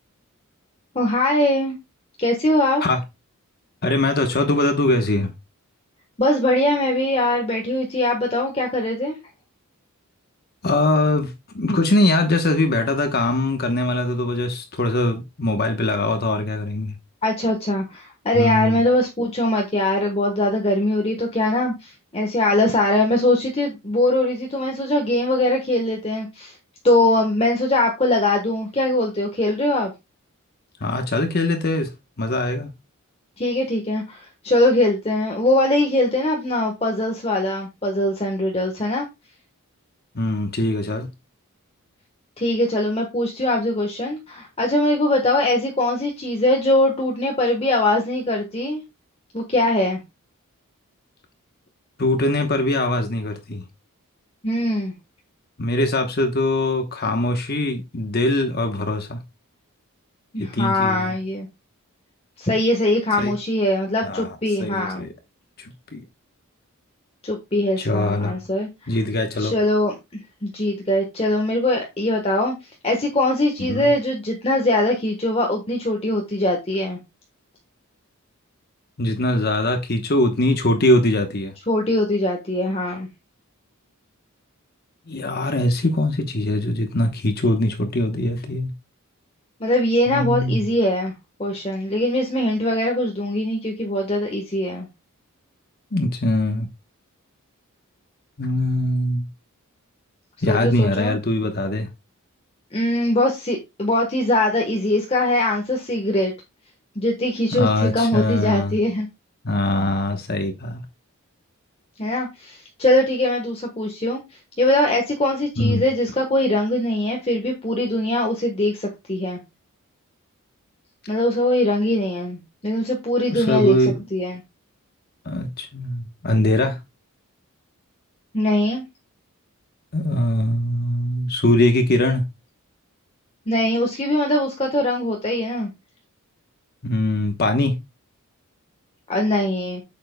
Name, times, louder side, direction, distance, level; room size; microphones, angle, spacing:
voice 1, 0.9-1.8 2.2-2.8 6.2-9.2 17.2-26.5 26.8-29.9 33.4-39.1 42.4-48.8 49.3-50.0 54.4-54.9 60.3-61.5 62.4-65.1 67.2-69.0 69.4-69.9 70.4-72.5 72.8-77.0 81.7-83.1 89.6-91.1 91.4-94.9 100.5-101.2 102.7-106.3 106.9-109.1 112.0-114.2 114.6-119.4 121.1-123.8 124.1-124.4 128.3-128.8 133.5-135.7 139.1-139.8, left 1 dB, 25° left, 1.3 m, -21 dB
voice 2, 3.8-5.3 10.6-16.9 18.3-18.8 30.8-31.9 32.2-32.7 40.1-41.1 52.0-53.6 55.6-59.2 60.4-61.1 63.2-63.3 64.0-64.3 64.6-65.1 65.6-66.0 67.8-68.3 68.9-69.5 73.7-73.9 79.0-81.5 85.1-88.7 90.1-90.7 95.9-96.7 98.4-99.3 100.4-101.9 107.5-108.8 109.4-110.8 115.6-115.8 123.3-123.9 125.3-126.8 129.9-132.2 136.8-137.8, left 1 dB, 45° left, 1.0 m, -22 dB
9.0 x 7.4 x 2.2 m
head